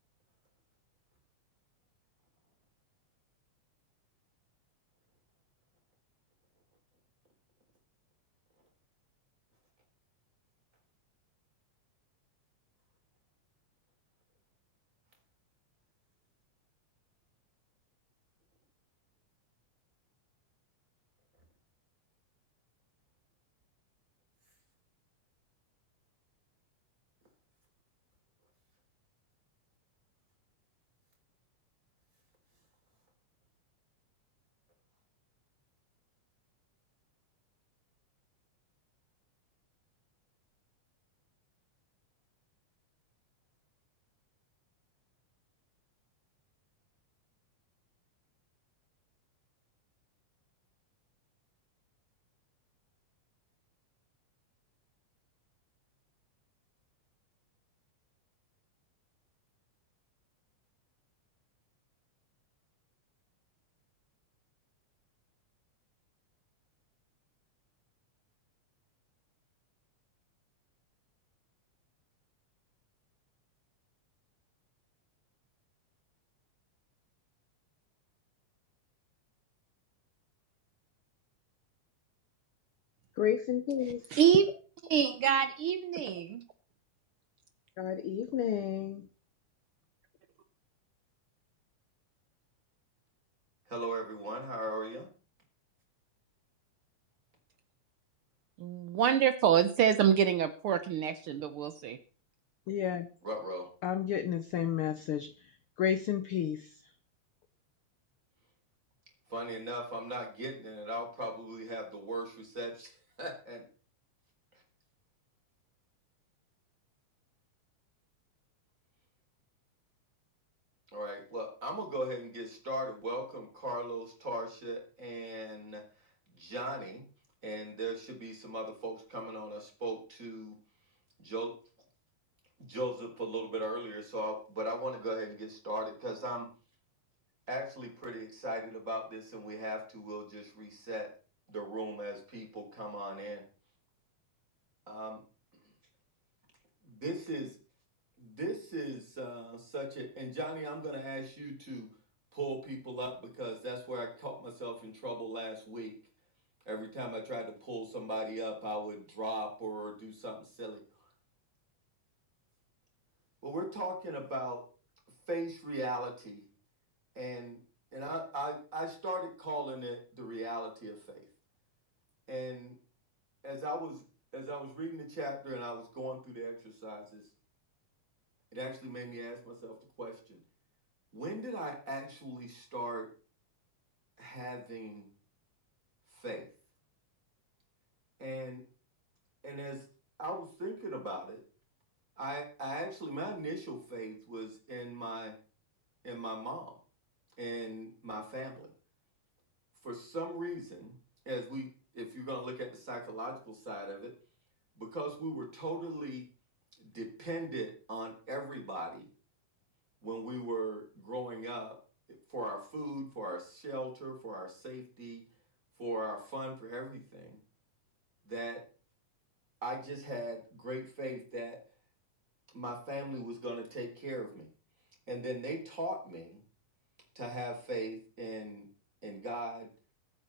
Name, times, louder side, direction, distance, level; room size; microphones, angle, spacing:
voice 1, 83.2-84.0 87.8-89.0 102.7-103.1 103.8-105.3 105.8-106.6, left 9 dB, 70° left, 1.3 m, -31 dB
voice 2, 83.8-84.5 84.9-86.4 98.6-102.0, right 9 dB, 80° right, 1.2 m, -26 dB
voice 3, 93.7-95.1 103.2-103.7 109.3-113.7 120.9-125.9 126.3-127.1 127.4-130.6 131.2-131.6 132.6-136.5 137.5-141.1 141.5-143.4 144.9-145.2 146.8-147.6 148.2-151.9 152.3-156.0 156.7-160.8 163.4-164.6 165.3-166.4 167.2-167.6 167.9-171.3 172.3-172.8 173.4-174.0 174.3-177.3 178.5-180.4 181.1-183.1 184.2-185.1 186.1-186.5 188.2-188.7 189.4-189.8 190.2-191.4 192.2-195.4 196.0-196.8 197.4-198.7 199.8-201.0 201.3-204.1 204.8-206.3 206.8-209.1 210.0-211.8 212.3-215.2 215.8-217.4 218.3-218.6 219.6-221.6 222.5-224.5 225.1-226.4 227.2-228.7 229.0-229.7, right 1 dB, 25° right, 4.3 m, -39 dB
23.5 x 8.9 x 4.2 m
omnidirectional pair, 3.5 m